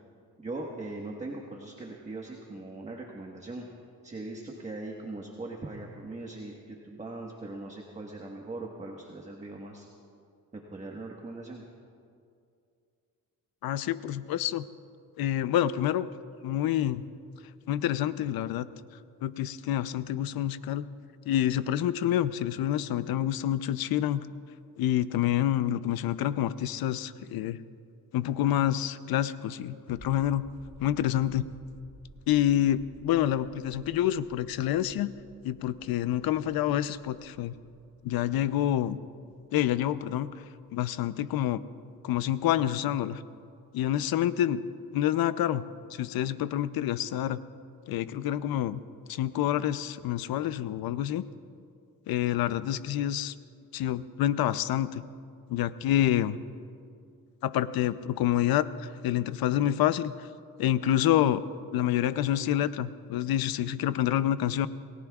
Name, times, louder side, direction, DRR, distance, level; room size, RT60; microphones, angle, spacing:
voice 1, 0.4-3.6 4.0-9.9 10.5-11.6, right 2 dB, 20° right, -1 dB, 1.4 m, -40 dB
voice 2, 13.6-14.6 15.2-16.1 16.4-17.0 17.7-18.7 19.2-20.9 21.3-24.3 24.8-27.6 28.1-30.4 30.8-31.5 32.3-35.1 35.4-37.5 38.0-39.0 39.5-40.3 40.7-41.6 42.0-43.2 43.7-44.6 44.9-47.4 47.9-48.8 49.1-51.2 52.1-53.3 53.7-55.0 55.5-56.4 57.4-60.1 60.6-61.4 61.7-64.7, left 12 dB, 90° left, 14 dB, 0.6 m, -27 dB
sound 1, 29.9-41.2 41.5-41.6, right 2 dB, 70° right, 3.4 m, -55 dB
28.5 x 20.0 x 2.4 m, 2.4 s
cardioid pair, 130°, 35 cm